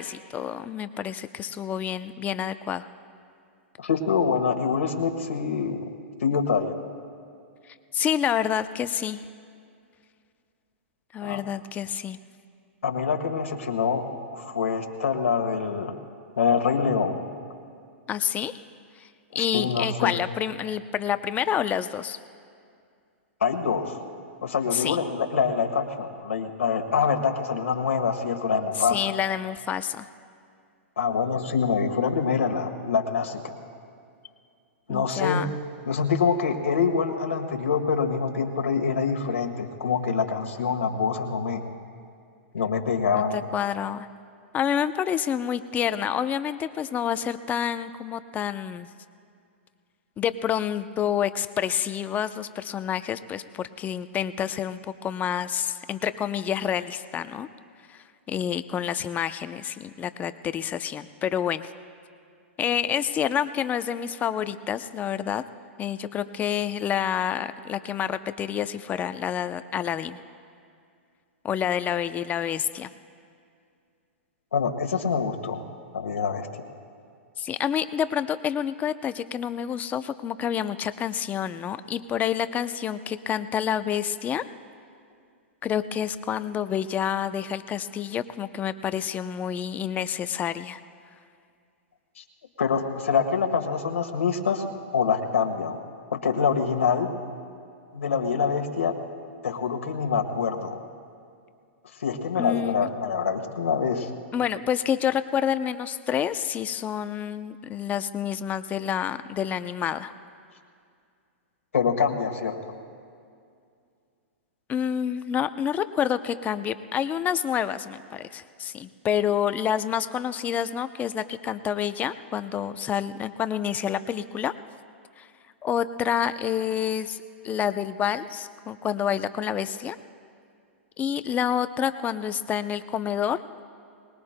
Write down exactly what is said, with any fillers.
sí, todo me parece que estuvo bien, bien adecuado. Sí estuvo buena, y Will Smith sí, sí dio talla. Sí, la verdad que sí. La verdad que sí. A mí la que me decepcionó fue esta, la del, la del Rey León. ¿Ah, sí? Sí, ¿Y no eh, cuál? sé. ¿La, prim- la primera o las dos? Hay dos. O sea, yo digo Sí, la, la, la de live action. La, la de- ah, verdad que salió una nueva, ¿cierto? La de sí, Mufasa. la de Mufasa. Ah, bueno, sí, me vi. Fue la primera, la, la clásica. No sé, Ya. yo sentí como que era igual a la anterior, pero al mismo tiempo era, era diferente. Como que la canción, las voces no me, no me No te pegaban. cuadraban. A mí me pareció muy tierna. Obviamente, pues no va a ser tan como tan de pronto expresivas los personajes, pues porque intenta ser un poco más, entre comillas, realista, ¿no? Eh, con las imágenes y la caracterización. Pero bueno, eh, es tierna, aunque no es de mis favoritas, la verdad. Eh, yo creo que la, la que más repetiría si fuera la de Aladdin o la de La Bella y la Bestia. Bueno, esa se me gustó, La Bella y la Bestia. Sí, a mí de pronto el único detalle que no me gustó fue como que había mucha canción, ¿no? Y por ahí la canción que canta la bestia, creo que es cuando Bella deja el castillo, como que me pareció muy innecesaria. Pero, ¿será que las canciones son las mismas o las cambian? Porque la original de La Bella y la Bestia, te juro que ni me acuerdo. Si es que me la vi, me la, Mm, me la habrá visto una vez. bueno, pues que yo recuerdo al menos tres, sí son las mismas de la, de la animada. Pero cambia, ¿cierto? Mm, no, no recuerdo que cambie. Hay unas nuevas, me parece, sí, pero las más conocidas, ¿no? Que es la que canta Bella cuando sale, cuando inicia la película. Otra es la del vals, cu- cuando baila con la bestia. Y la otra cuando está en el comedor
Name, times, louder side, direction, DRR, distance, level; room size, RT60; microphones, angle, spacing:
voice 1, 0.0-2.8 7.7-9.2 11.1-12.2 18.1-18.5 19.3-22.2 24.7-25.0 28.8-30.1 34.9-35.6 43.1-44.1 44.5-48.9 50.2-57.5 57.9-61.7 62.6-65.4 65.8-70.2 71.4-72.9 77.4-84.4 85.6-90.8 102.4-102.9 104.3-110.1 114.7-124.5 125.2-125.3 125.6-127.2 127.4-130.0 131.0-133.4, left 9 dB, 25° left, 11 dB, 0.6 m, -28 dB
voice 2, 3.8-5.9 6.2-6.8 11.2-11.4 12.8-14.0 14.3-16.0 16.4-17.2 19.5-20.2 23.4-24.0 24.4-29.2 31.0-33.6 34.9-35.4 35.8-41.6 42.5-43.4 74.5-75.6 75.9-76.6 92.2-92.3 92.6-94.7 94.9-95.8 96.1-97.1 97.9-99.0 99.4-100.8 102.0-104.1 111.7-112.6, left 6 dB, 85° left, 3 dB, 1.5 m, -25 dB
23.5 x 20.0 x 2.2 m, 2.3 s
hypercardioid pair, 120°, 7 cm